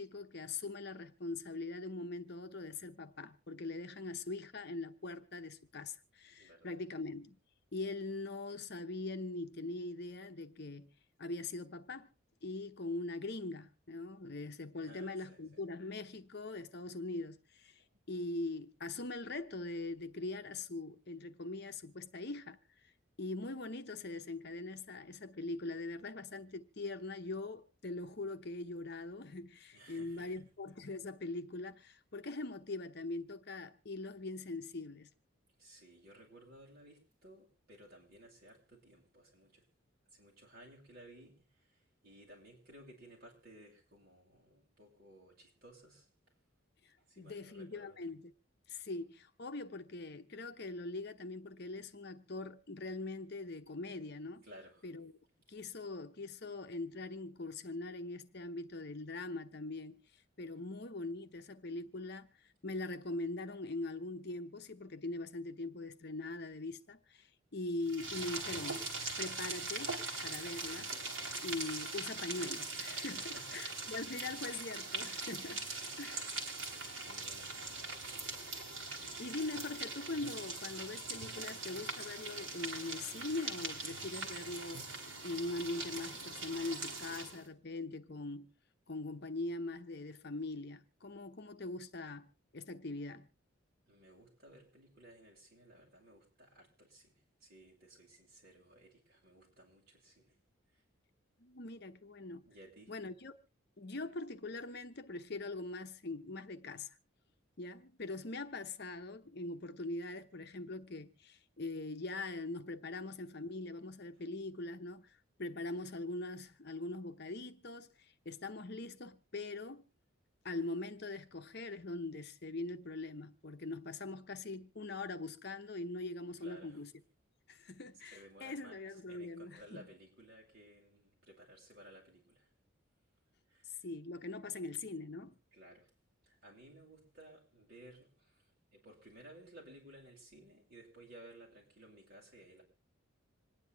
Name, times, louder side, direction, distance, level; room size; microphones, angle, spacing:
voice 1, 0.0-7.4 7.7-10.9 11.2-12.1 12.4-22.9 23.2-35.1 46.8-48.2 48.7-54.4 54.8-55.1 55.5-68.9 69.2-70.0 70.2-70.9 71.4-75.6 76.0-76.2 79.2-88.5 88.9-93.3 101.4-102.5 102.9-103.4 103.8-107.0 107.6-119.9 120.4-126.9 127.5-129.8 133.8-135.4, left 2 dB, 50° left, 0.9 m, -42 dB
voice 2, 6.4-6.8 14.8-15.6 29.7-30.4 35.6-39.6 40.1-46.1 47.0-48.0 54.4-54.9 60.4-60.7 73.2-73.8 74.1-74.3 76.6-77.8 78.9-79.5 93.9-100.4 100.7-100.8 101.6-101.7 102.4-103.1 114.1-114.2 126.4-126.8 128.0-132.5 133.5-133.8 135.5-135.9 136.2-142.6, right 1 dB, 50° right, 6.5 m, -58 dB
sound 1, 67.8-87.5, right 3 dB, 65° right, 3.4 m, -42 dB
26.5 x 10.0 x 3.5 m
head